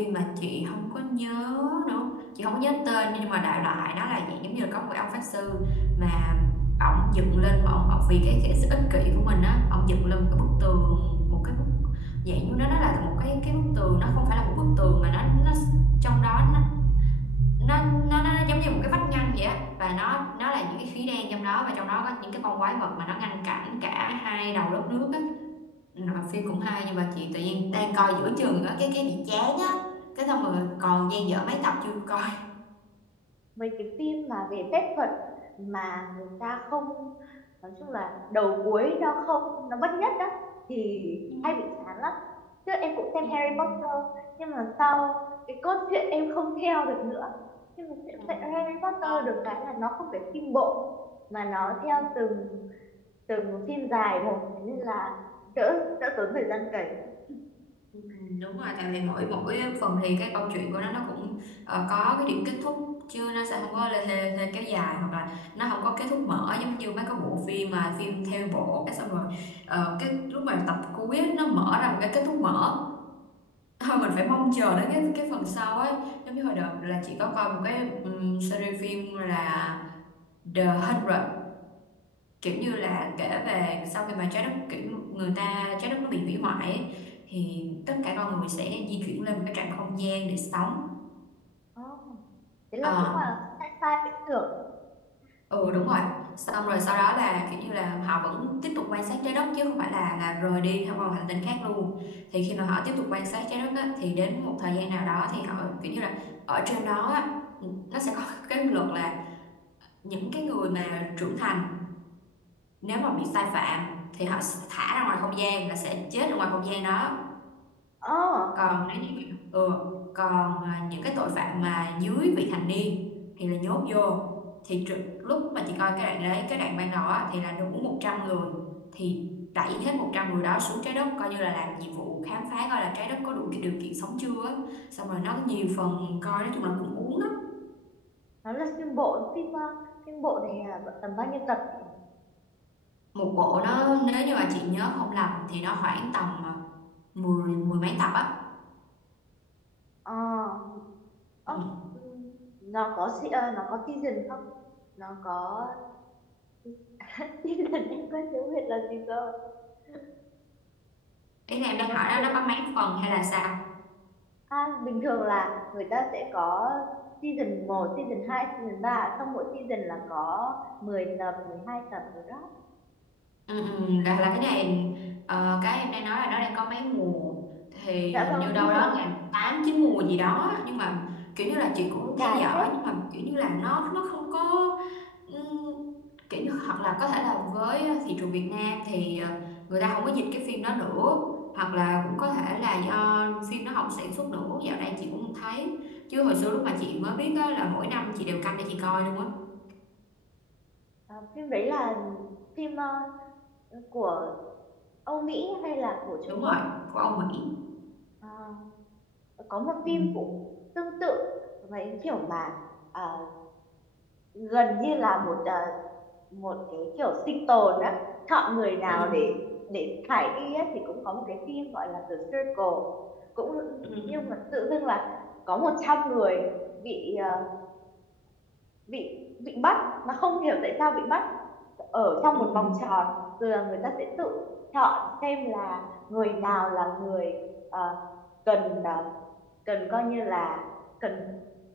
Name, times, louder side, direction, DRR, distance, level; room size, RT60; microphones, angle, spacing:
voice 1, 0.0-15.7 16.0-16.7 17.6-25.3 25.9-29.8 30.2-32.4 41.3-41.5 43.2-43.7 48.2-48.5 49.0-49.4 55.5-55.6 57.9-62.8 63.1-72.8 73.8-79.8 80.4-81.3 82.4-90.8 92.8-93.2 95.5-96.1 96.5-107.3 107.6-109.2 110.0-111.7 112.8-113.9 114.1-117.2 118.6-119.8 120.1-123.0 123.4-124.2 124.7-128.6 128.9-129.2 129.5-137.3 143.1-146.6 147.1-148.3 151.5-151.7 161.5-163.6 173.5-177.4 177.7-185.8 186.3-189.4 189.7-191.2 191.5-199.3 206.3-206.6 206.9-207.5 209.9-210.1 218.9-219.1 223.8-224.2 232.3-232.7, left 3 dB, 70° left, 4 dB, 0.5 m, -28 dB
sound 1, 5.5-19.5, right 3 dB, 80° right, 0.3 m, -23 dB
voice 2, 33.6-35.1 35.6-37.1 37.6-40.3 40.7-41.2 41.4-42.1 42.7-44.0 44.4-45.1 45.6-47.3 47.8-48.0 48.3-50.8 51.3-52.6 53.3-55.1 55.6-56.9 57.3-57.4 91.8-92.2 92.7-94.0 94.3-94.5 118.0-118.6 138.4-139.7 140.1-141.9 150.1-150.8 151.5-151.6 151.9-154.4 155.0-155.8 156.6-156.7 157.0-159.3 159.9-160.1 161.8-162.3 164.5-166.9 167.2-170.6 170.8-172.5 178.1-179.1 182.0-182.7 201.1-202.2 202.6-203.0 203.7-204.4 205.1-206.5 208.2-208.6 209.5-210.3 210.8-211.2 211.6-212.5 212.9-213.4 214.3-215.7 216.3-217.9 218.3-219.3 219.7-222.8 223.4-223.8 224.1-225.0 225.5-226.4 226.8-227.5 228.9-229.1 229.4-229.8 230.0-231.2 231.9-233.1 233.4-235.8 236.1-237.3 237.7-238.0 238.5-239.1 239.7-240.6 241.0-241.2, left 1 dB, 5° left, 2 dB, 0.3 m, -29 dB
4.9 x 2.6 x 3.1 m, 1.2 s
head